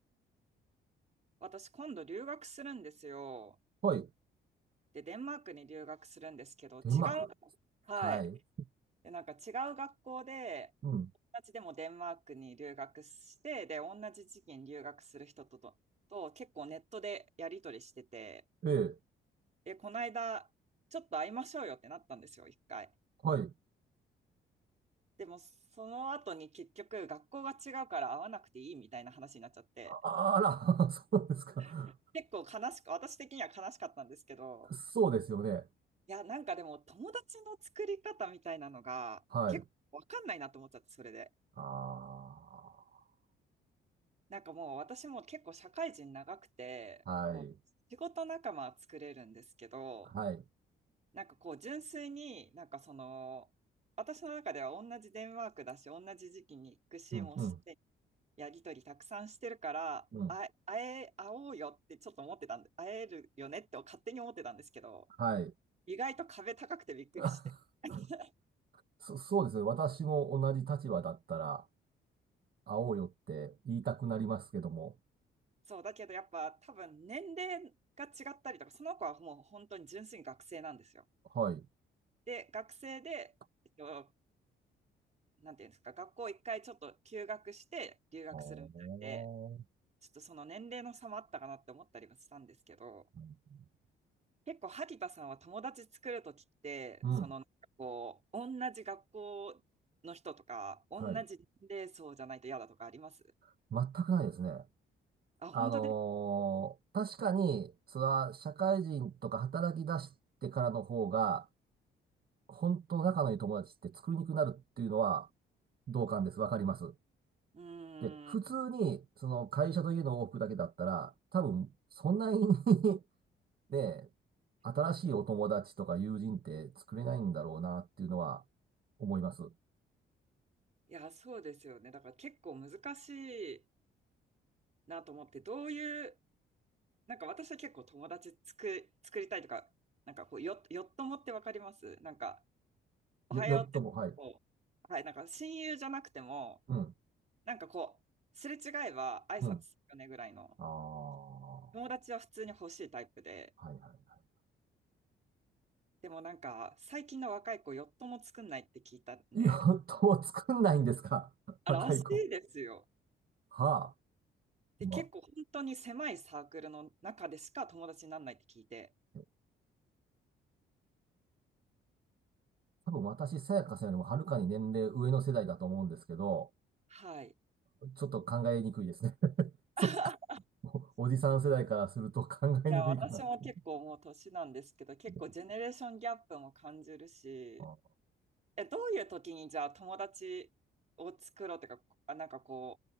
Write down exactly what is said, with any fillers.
私今度留学するんですよ。はい。で、デンマークに留学するんですけど、違う、デンマーク。はい。はい。で、なんか違う学校で、うん。同じでもデンマークに留学して、で、同じ時期に留学する人と、と、と結構ネットでやり取りしてて、ええ。で、この間、ちょっと会いましょうよってなったんですよ、一回。はい。でも、その後に結局、学校が違うから会わなくていいみたいな話になっちゃって、ああら、そうですか。結構悲しく、私的には悲しかったんですけど、そうですよね。いや、なんかでも友達の作り方みたいなのが結はい。構わかんないなと思っちゃって、それで。あなんかもう私も結構社会人長くて、あ。はこう、い。仕事仲間は作れるんですけど、はい。なんかこう純粋になんかその、私の中では同じデンマークだし、同じ時期に行くし、うん、もううん、すでにやりとりたくさんしてるから、うん。あ、会え、会おうよってちょっと思ってたんで、会えるよねって勝手に思ってたんですけど、はい。意外と壁高くてびっくりして。そ、そうですね。私も同じ立場だったら、会おうよって言いたくなりますけども。そうだけどやっぱ多分年齢が違ったりとか、その子はもう本当に純粋に学生なんですよ。はい。で学生で、えっと、なんていうんですか、学校一回ちょっと休学して留あ学するみたいで、ーちょっとその年齢の差もあったかなって思ったりはしたんですけど、結構萩田さんは友達作る時ってうん。そのなんかこう同じ学校の人とか同はい。じ年齢層じゃないと嫌だとかあります？全くないですね。あ、あ本当です。のー確かに、それは社会人とか働き出してからの方が、本当の仲のいい友達って作りにくくなるっていうのは同感です。わかります。うで、ーん。普通に、その会社と家の往復だけだったら、多分、そんなにね、新しいお友達とか友人って作れないんだろうなっていうのは思います。いや、そうですよね。だから結構難しいなと思って、どういう、なんか私は結構友達作、作りたいとか、なんかこう、よ、よっともってわかります？なんか、およ、はようって、よっとも、はい。こう、はい、なんか親友じゃなくても、うん。なんかこう、すれ違えば挨うん。拶するよねぐらいの、ああ、は友達は普通に欲しいタイプで、いはいはい。でもなんか、最近の若い子、よっとも作んないって聞いたんよで、っとも作んないんですか？あ、らし若い子。いですよ。はあ。で、ま、結構本当に狭いサークルの中でしか友達にならないって聞いて、多分私、さやかさんよりもはるかに年齢上の世代だと思うんですけど、はい。ちょっと考えにくいですね。そっか。おおじさん世代からすると考えいや、にくいかな。私も結構もう年なんですけど、結構ジェネレーションギャップも感じるし、あえ、どういう時にじゃあ友達を作ろうとか、あ、なんかこう、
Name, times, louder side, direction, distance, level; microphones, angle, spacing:
voice 1, 1.4-3.6 4.9-7.3 7.8-8.3 9.0-10.7 11.5-15.7 16.1-18.4 19.7-20.5 20.9-22.9 25.2-25.5 25.8-29.9 32.1-34.7 36.1-39.2 39.5-39.6 39.9-41.3 44.3-47.0 47.3-47.4 47.9-50.1 51.1-53.5 54.0-57.7 58.4-65.1 65.9-67.4 67.8-68.3 75.7-81.0 82.3-83.3 83.8-84.1 85.4-89.3 90.1-93.1 94.5-97.4 97.8-99.6 100.0-103.2 105.4-105.9 117.5-118.6 130.9-133.6 134.9-136.1 137.1-139.7 140.1-142.4 143.3-143.7 144.2-144.4 144.9-146.6 147.5-148.0 148.4-149.6 149.9-150.6 151.7-153.5 156.0-159.6 161.7-162.8 164.8-168.9 176.9-177.3 179.8-180.4 182.7-187.6 188.6-190.5 191.0-191.8 192.1-192.8, right 5 dB, 35° right, 4.9 m, -43 dB
voice 2, 6.8-7.2 8.0-8.3 10.8-11.1 18.6-19.0 23.2-23.5 29.9-31.9 34.7-35.7 39.3-39.6 41.6-43.0 47.1-47.5 50.1-50.4 57.1-57.6 60.1-60.3 65.2-65.5 67.2-67.6 67.9-68.1 69.0-71.6 72.7-74.9 81.3-81.6 88.3-89.6 93.2-93.6 97.0-97.3 101.0-101.2 103.7-104.6 105.5-110.1 110.4-111.5 112.5-115.3 115.9-116.9 118.0-123.0 123.7-124.1 124.6-128.4 129.0-129.5 143.3-144.2 146.7-146.9 149.4-149.6 150.6-151.7 153.6-153.9 159.3-161.3 161.7-162.0 163.5-163.9 164.8-165.0 172.9-176.5 177.8-179.5 179.8-179.9 180.7-183.2 187.6-187.8, right 7 dB, 50° right, 2.2 m, -34 dB
cardioid pair, 90°, 20 cm